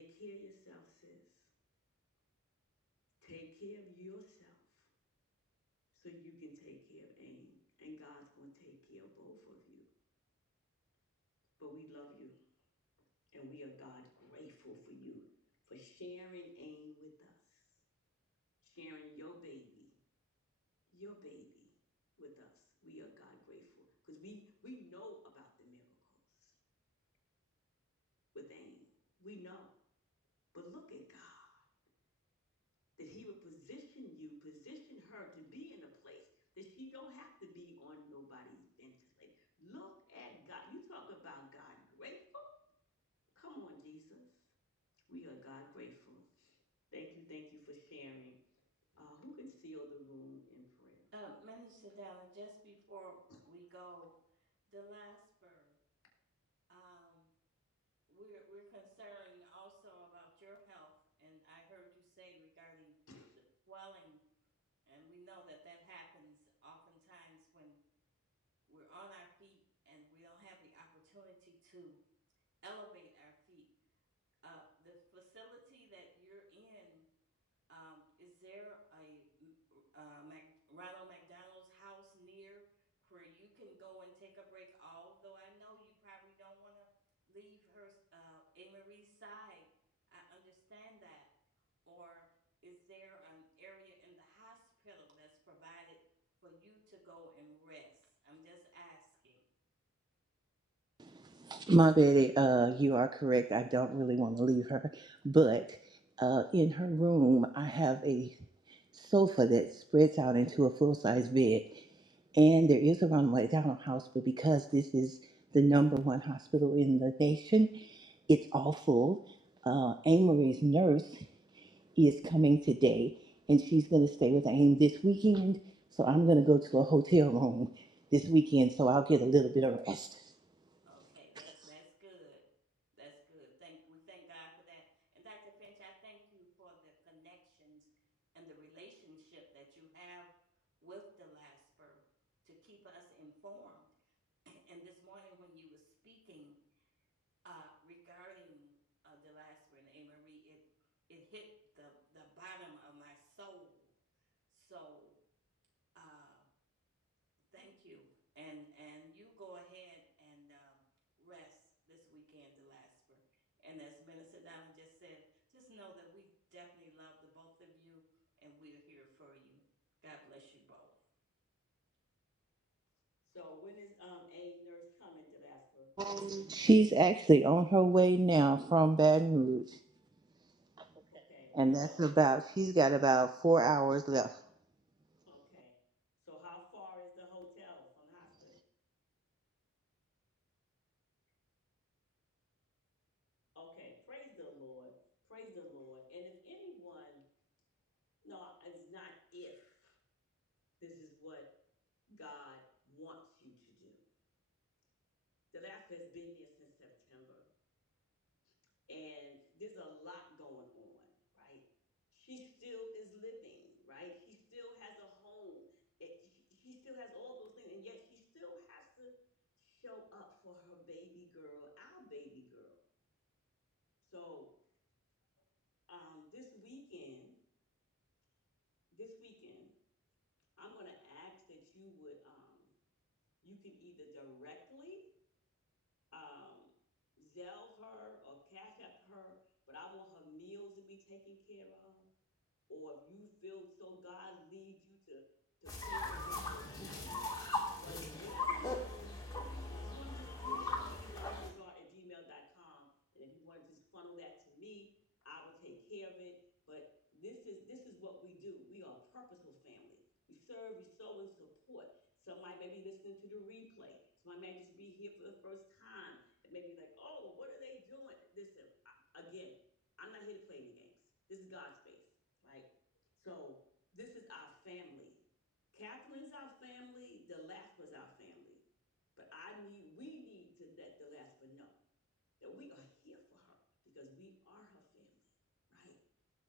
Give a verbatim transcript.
Take care of yourself, sis. Take care of yourself so you can take care of AIM. And God's going to take care of both of you. But we love you. And we are, God, grateful for you for sharing AIM with us. Sharing your baby, your baby with us. We are, God, grateful. Because we, we know about the miracles with AIM. We know. But look at God. That he would position you, position her to be in a place that she don't have to be on nobody's ventilator. Look at God. You talk about God grateful? Come on, Jesus. We are God grateful. Thank you, thank you for sharing. Uh, who can seal the room in prayer? Uh, Minister Dallin, just before we go, the last birth, um, we're, we're concerned also about your health. And I heard you say regarding the swelling, and we know that that happens oftentimes when we're on our feet and we don't have the opportunity to elevate our feet. Uh, the facility that you're in, um, is there a uh, Mac Ronald McDonald's house near where you can go and take a break? Although I know you probably don't want to leave her, uh, A-Marie's side. I understand that. Or is there an area in the hospital that's provided for you to go and rest? I'm just asking. My baby, uh, you are correct. I don't really want to leave her. But uh, in her room, I have a sofa that spreads out into a full-size bed. And there is a Ronald McDonald house, but because this is the number one hospital in the nation, it's all full. Uh, A-Marie's nurse is coming today, and she's going to stay with AIM this weekend. So I'm going to go to a hotel room this weekend, so I'll get a little bit of rest. Okay, that's, that's good. That's good. Thank we thank God for that. And Doctor Finch, I thank you for the connections and the relationship that you have with the last birth to keep us informed. And this morning when you were speaking uh, regarding Uh, the last one, A-Marie, it it hit the the bottom of my soul. So, uh, thank you, and and you go ahead and um, rest this weekend, the last one. And as Minister Donna just said, just know that we definitely love the both of you, and we're here for you. God bless you both. So when is um a nurse coming to Lasper? She's actually on her way now from Baton Rouge. Okay. And that's about, she's got about four hours left. Okay. So how far is the hotel from the hospital? Okay. Praise the Lord. Praise the Lord. And if anyone, no, it's not if, this is what God wants you to do. The Lasper has been there since September. And there's a lot going on, right? She still is living, right? She still has a home. It, she, she still has all those things, and yet she still has to show up for her baby girl, our baby girl. So um, this weekend, this weekend, I'm going to ask that you would, um, you can either directly um, Zelle her or Cash App her, but I want her meals to be taken care of. Or if you feel so God leads you to, to pay for it, at gmail dot com. And if you want to just funnel that to me, I will take care of it. But this is this is what we do. We are a purposeful family. We serve, we sow, and support. Somebody may be listening to the replay. Somebody may just be here for the first time. It may be like, oh, well, what are they doing? Listen, I, again, I'm not here to play any games. This is God's space, right? So this is our family. Catherine's our family. The Lasper's our family. But I need, we need to let the Lasper know that we are here for her because we are her family, right?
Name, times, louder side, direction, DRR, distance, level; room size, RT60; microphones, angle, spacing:
voice 1, 0.0-1.5 3.2-4.9 5.9-9.8 11.6-12.4 13.3-15.3 15.7-17.6 18.6-19.9 20.9-21.7 22.2-26.5 28.3-28.9 29.2-29.7 30.5-31.6 33.0-36.3 36.5-42.5 43.4-44.3 45.1-46.6 46.9-48.4 48.9-51.1 53.3-53.4 63.1-63.3 173.3-175.9 181.1-182.2 185.3-185.7 186.2-188.6 193.5-195.0 195.3-197.2 198.2-200.0 200.8-201.5 202.1-204.0 205.5-207.5 208.9-211.6 212.1-215.7 216.0-219.1 219.6-222.8 224.1-224.5 225.9-227.4 228.9-229.7 230.6-232.7 233.4-235.1 236.1-236.7 237.2-239.4 239.7-242.0 242.7-245.2 245.6-247.1 247.8-252.9 253.1-254.9 255.2-256.4 256.7-260.0 260.3-261.9 262.2-264.0 264.2-269.6 270.0-270.9 271.3-272.0 272.4-272.7 273.2-273.6 273.9-275.1 275.7-278.6 279.2-281.7 282.4-283.5 283.9-285.2 285.7-286.0, left 2 dB, 85° left, 0 dB, 4.6 m, -53 dB
voice 2, 51.1-53.2 53.5-54.1 54.7-55.7 56.7-57.3 58.1-60.9 61.2-62.9 63.7-64.2 64.9-66.4 66.6-67.8 68.7-69.6 69.8-72.0 72.6-73.7 74.4-77.1 77.7-82.6 83.0-86.9 87.3-89.7 90.1-91.3 91.9-92.3 92.6-96.0 96.4-97.9 98.2-99.4 130.9-132.4 133.0-134.8 135.1-137.8 138.3-140.3 140.8-142.0 142.4-143.9 144.5-146.5 147.4-148.7 149.0-150.6 151.1-151.5 151.7-153.9 154.5-155.1 155.9-156.4 157.5-158.1 158.3-160.8 161.2-161.6 161.9-163.2 163.6-165.2 165.5-168.0 168.4-169.6 170.0-170.9, right 2 dB, 55° right, -2 dB, 4.3 m, -57 dB
voice 3, 101.4-105.8 106.2-108.4 108.7-111.9 112.3-115.2 115.5-119.3 119.6-121.3 121.5-121.7 122.0-125.6 125.9-127.9 128.1-130.3 131.4-131.5 176.0-179.8 181.5-184.4, right 2 dB, 20° right, 10 dB, 0.4 m, -28 dB
sound 1, 245.7-251.5, left 2 dB, 15° left, 2.6 m, -40 dB
18.0 x 7.8 x 3.6 m, 0.67 s
head